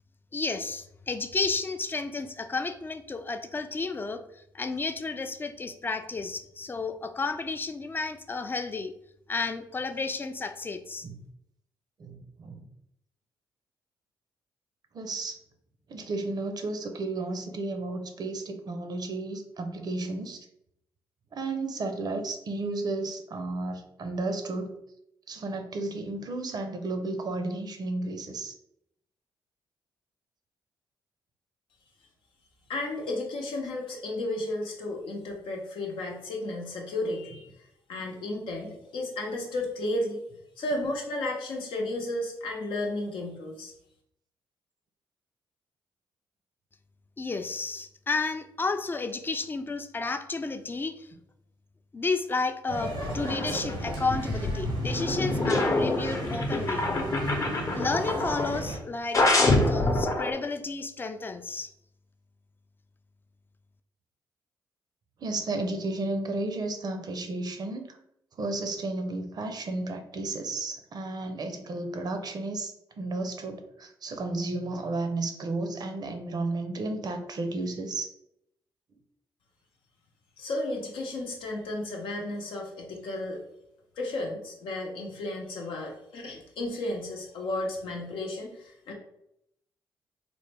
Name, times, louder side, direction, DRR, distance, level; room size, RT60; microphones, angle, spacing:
voice 1, 0.3-4.2 4.5-8.9 9.3-11.1 47.2-51.1 51.9-56.9 57.7-61.7, left 4 dB, 25° left, 8 dB, 0.3 m, -32 dB
voice 2, 12.0-12.7 14.9-15.4 15.9-20.4 21.3-24.8 25.3-28.6 65.2-68.0 68.3-78.1, right 2 dB, 50° right, 6 dB, 0.6 m, -33 dB
voice 3, 32.7-37.5 37.9-40.2 40.6-43.7 80.4-83.4 84.0-88.9, left 1 dB, 85° left, 0 dB, 0.7 m, -33 dB
sound 1, 52.7-58.8, right 2 dB, 85° right, 0.9 m, -36 dB
sound 2, 52.8-58.6 59.1-60.3, left 2 dB, 40° left, 0.7 m, -26 dB
3.3 x 2.1 x 3.3 m, 0.77 s
cardioid pair, 65°, 9 cm